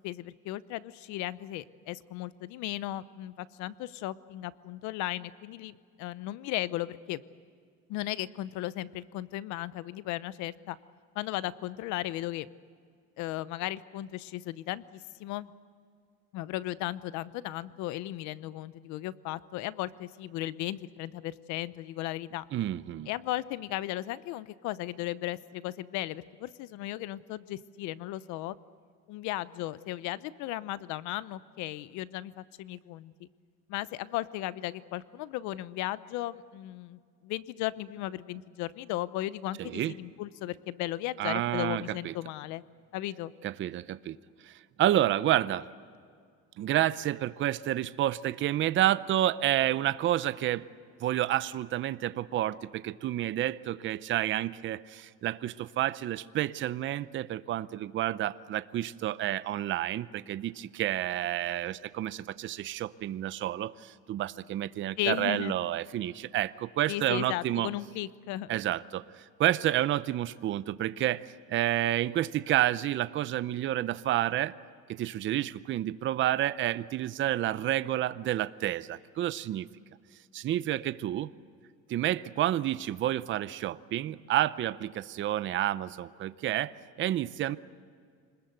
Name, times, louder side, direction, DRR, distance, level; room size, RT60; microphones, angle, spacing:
voice 1, 0.0-7.2 7.9-10.8 11.1-12.5 13.2-15.5 16.3-22.5 23.1-28.5 29.1-33.3 33.7-42.6 42.9-43.3 65.0-65.5 66.9-68.5, left 15 dB, 75° left, 17 dB, 0.9 m, -36 dB
voice 2, 22.5-23.1 39.6-39.9 41.2-42.1 43.4-44.2 44.4-45.7 46.6-50.6 51.0-67.7 68.5-74.5 74.9-79.7 80.3-81.3 81.9-87.6, right 13 dB, 40° right, 16 dB, 0.6 m, -30 dB
26.0 x 20.5 x 8.1 m, 2.1 s
cardioid pair, 135°, 29 cm